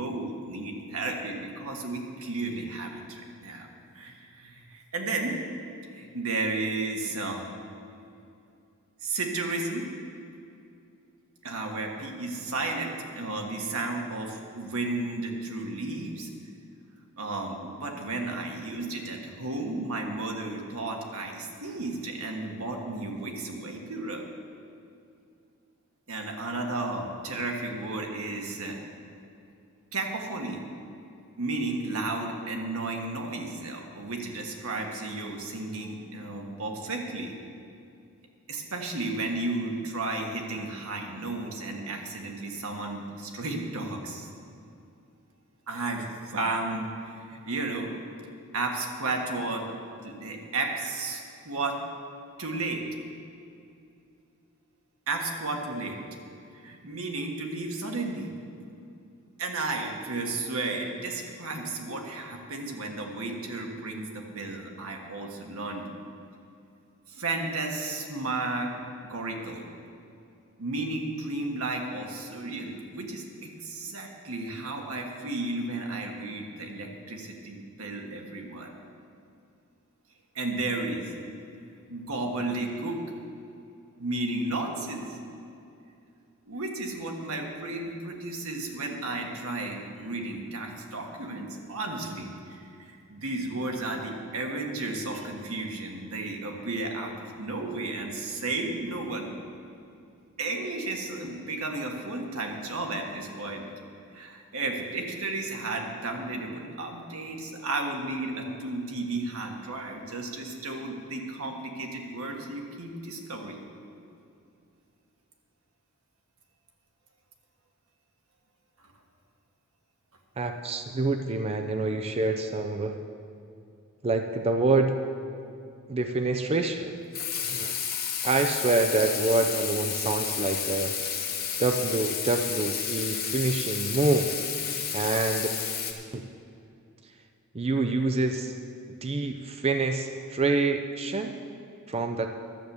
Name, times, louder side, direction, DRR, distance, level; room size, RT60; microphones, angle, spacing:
voice 1, 0.0-3.7 3.9-5.4 5.9-7.4 9.0-9.9 11.4-16.3 17.2-24.3 26.1-28.8 29.9-30.6 31.4-37.3 38.5-44.3 45.7-47.9 48.5-49.7 50.0-51.8 52.4-52.8 55.1-56.0 56.5-58.3 59.4-65.9 67.1-69.7 70.6-78.7 80.3-81.1 81.9-83.0 84.0-85.2 86.5-99.3 100.4-103.6 104.1-113.6 118.8-118.9, right 2 dB, 90° right, 2 dB, 1.5 m, -33 dB
voice 2, 120.4-123.0 124.0-125.0 125.9-127.0 127.4-127.7 128.2-131.0 131.6-134.3 134.9-135.5 136.1-136.3 137.5-138.5 139.0-141.4 141.9-142.3, right 3 dB, 30° right, 6 dB, 0.5 m, -26 dB
Water tap faucet / Sink (filling or washing), 127.1-135.9, left 8 dB, 45° left, 1.3 m, -31 dB
12.0 x 8.0 x 7.1 m, 2.5 s
head